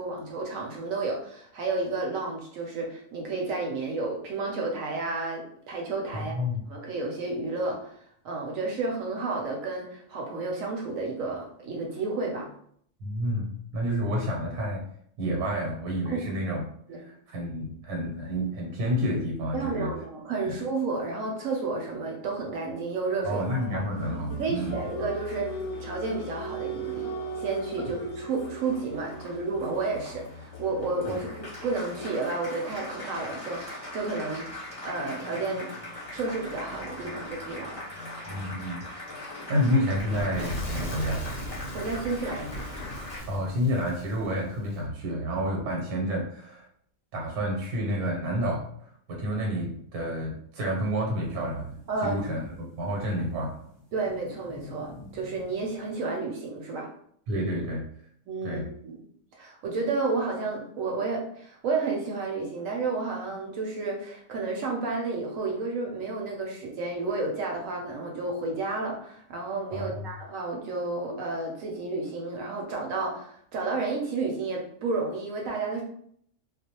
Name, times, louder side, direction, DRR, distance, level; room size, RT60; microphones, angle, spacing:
voice 1, 0.0-6.3 6.7-7.9 8.2-12.5 16.1-16.3 16.9-17.0 19.5-23.4 23.7-23.8 24.4-25.5 25.8-34.5 34.8-35.7 36.1-37.8 41.7-42.5 51.9-52.2 53.9-56.9 58.3-59.0 59.4-75.8, right 3 dB, 70° right, -1 dB, 0.9 m, -31 dB
voice 2, 6.1-6.6 13.0-14.8 15.2-16.7 16.9-19.9 20.5-20.6 23.2-24.7 31.1-31.2 38.3-38.8 39.5-41.2 43.3-46.7 47.1-48.7 49.1-51.7 52.0-53.6 57.3-57.8 58.4-58.7 69.7-70.0, equal, 85° right, -1 dB, 1.2 m, -29 dB
Applause, 23.2-43.2, equal, 25° left, 0.9 m, -39 dB
Fire / Explosion, 39.9-44.8, left 1 dB, 60° left, 0.8 m, -38 dB
sound 1, 51.2-56.2, left 2 dB, 5° right, 0.7 m, -48 dB
2.5 x 2.0 x 2.7 m, 0.64 s
omnidirectional pair, 1.6 m